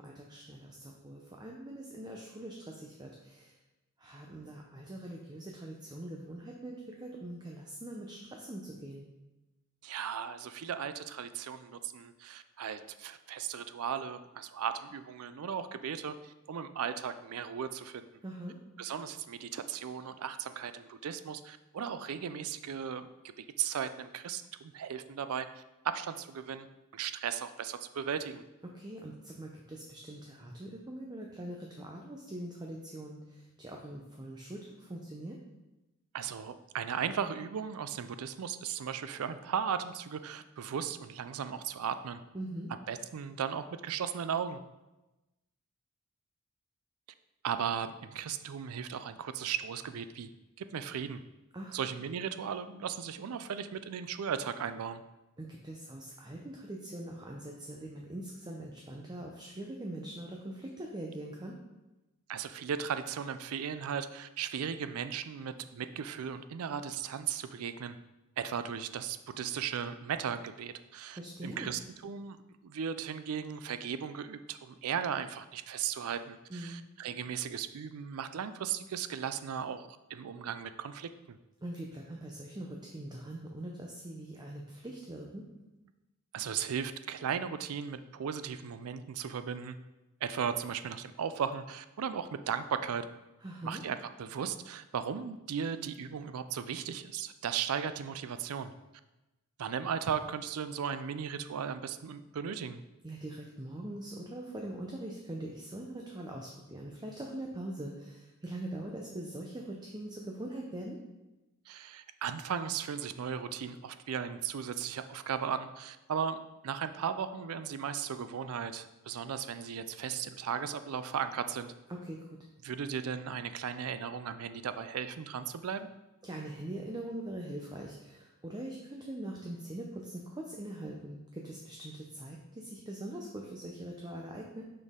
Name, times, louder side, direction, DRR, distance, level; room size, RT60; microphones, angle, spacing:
voice 1, 0.0-3.6 4.0-9.1 18.2-18.5 28.6-35.4 42.3-42.7 51.5-51.8 55.4-61.6 71.1-71.7 76.5-76.8 81.6-85.4 93.4-93.8 103.0-111.0 121.9-122.4 126.2-134.6, right 1 dB, 20° right, 0 dB, 0.6 m, -42 dB
voice 2, 9.8-18.1 18.8-23.1 23.4-26.7 26.9-28.4 36.1-42.2 42.9-44.6 47.4-50.3 50.6-51.2 51.7-55.0 62.3-68.0 68.4-72.4 72.6-81.4 86.3-89.8 90.2-93.1 93.6-98.7 99.6-102.8 111.7-116.4 116.6-121.7 122.6-125.9, right 7 dB, 80° right, 11 dB, 0.4 m, -36 dB
6.2 x 5.4 x 3.6 m, 1.0 s
head